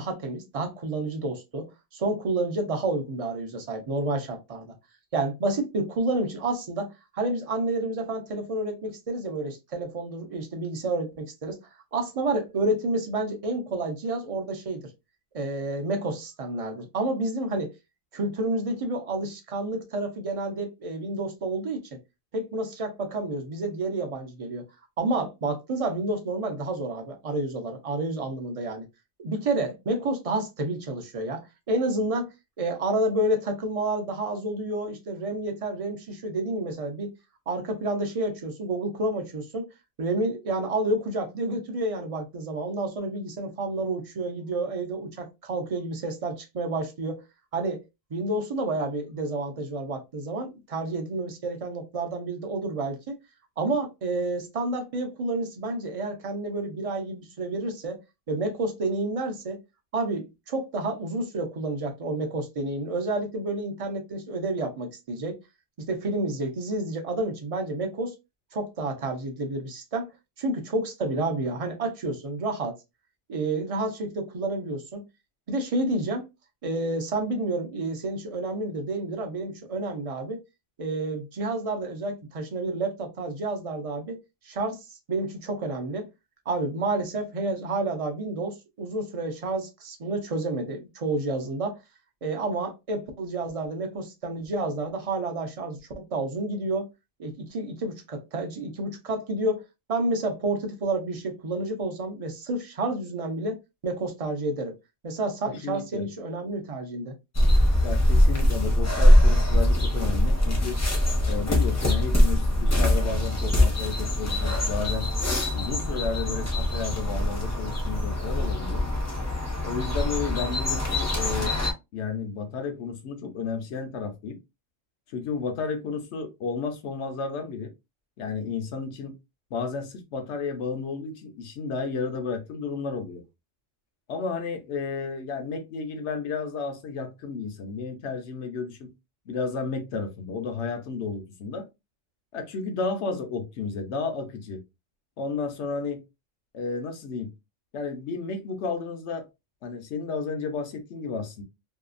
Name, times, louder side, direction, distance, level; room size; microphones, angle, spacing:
voice 1, 0.0-4.7 5.1-11.6 11.9-14.8 15.3-17.7 18.1-22.0 22.3-24.6 25.0-28.9 29.2-32.3 32.6-37.1 37.5-39.7 40.0-47.2 47.5-47.8 48.1-53.2 53.6-58.0 58.3-59.6 59.9-65.4 65.8-68.2 68.5-70.1 70.4-72.8 73.3-75.0 75.5-76.3 76.6-80.4 80.8-84.2 84.4-86.1 86.5-91.8 92.2-96.9 97.2-99.6 99.9-104.7 105.0-107.2, right 2 dB, 40° right, 0.6 m, -30 dB
voice 2, 105.5-106.0 107.8-110.8 111.3-115.1 115.5-118.9 119.6-121.6 121.9-124.4 125.1-127.7 128.2-129.2 129.5-133.2 134.1-138.9 139.3-141.7 142.3-144.6 145.2-146.0 146.5-147.3 147.7-149.2 149.6-151.4, left 5 dB, 75° left, 1.0 m, -32 dB
sound 1, 107.3-121.7, left 1 dB, 15° left, 0.6 m, -23 dB
2.8 x 2.3 x 2.4 m
omnidirectional pair, 1.2 m